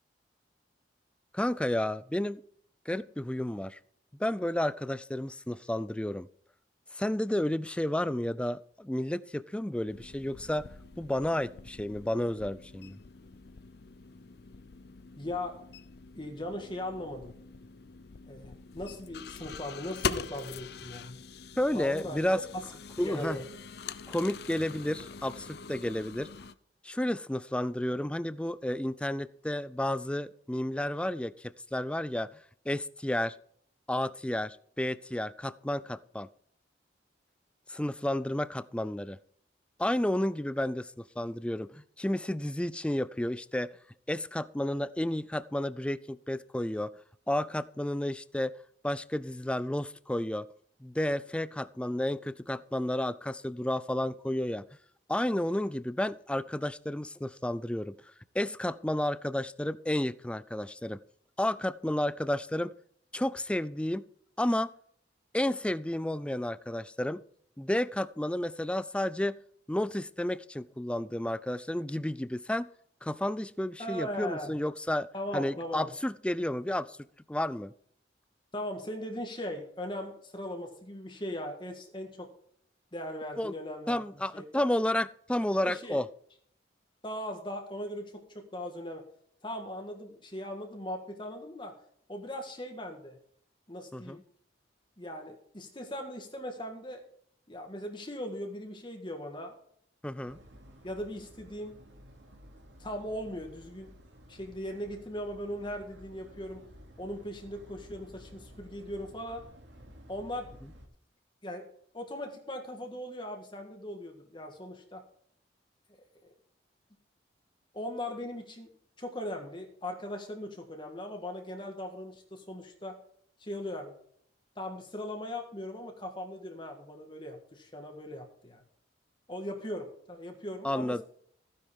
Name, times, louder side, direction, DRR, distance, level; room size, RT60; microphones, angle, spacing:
voice 1, 1.3-2.4 2.9-3.8 4.2-6.3 6.9-10.7 11.0-13.0 21.6-22.4 23.0-23.4 24.1-26.3 26.8-32.3 32.7-33.4 33.9-36.3 37.7-39.2 39.8-43.7 44.1-46.9 47.3-48.5 48.8-50.5 50.8-54.6 55.1-57.9 58.3-61.0 61.4-62.7 63.1-64.0 64.4-64.7 65.3-67.2 67.6-69.4 69.7-72.7 73.0-75.1 75.3-77.0 77.3-77.7 83.4-83.5 83.9-86.1 93.9-94.2 100.0-100.4 130.6-131.0, left 1 dB, 5° left, 17 dB, 0.3 m, -31 dB
sound 1, 9.9-26.5, left 5 dB, 60° left, 0.6 m, -43 dB
voice 2, 15.2-15.6 16.1-17.3 18.3-21.2 21.7-22.2 22.5-22.7 23.0-23.4 73.8-74.6 75.1-75.9 78.5-82.3 82.9-84.0 84.3-84.6 85.6-86.0 87.0-89.1 89.4-91.7 92.1-93.2 93.7-94.2 95.0-97.0 97.5-99.5 100.8-101.8 102.8-103.9 104.3-106.6 107.0-109.4 110.1-110.5 111.4-111.7 111.9-115.0 117.7-118.7 119.0-123.0 123.4-123.9 124.5-128.6 129.3-131.0, left 1 dB, 25° left, 3 dB, 1.7 m, -39 dB
sound 2, 100.3-110.9, equal, 75° right, 2.8 m, -53 dB
15.5 x 10.0 x 3.7 m, 0.63 s
head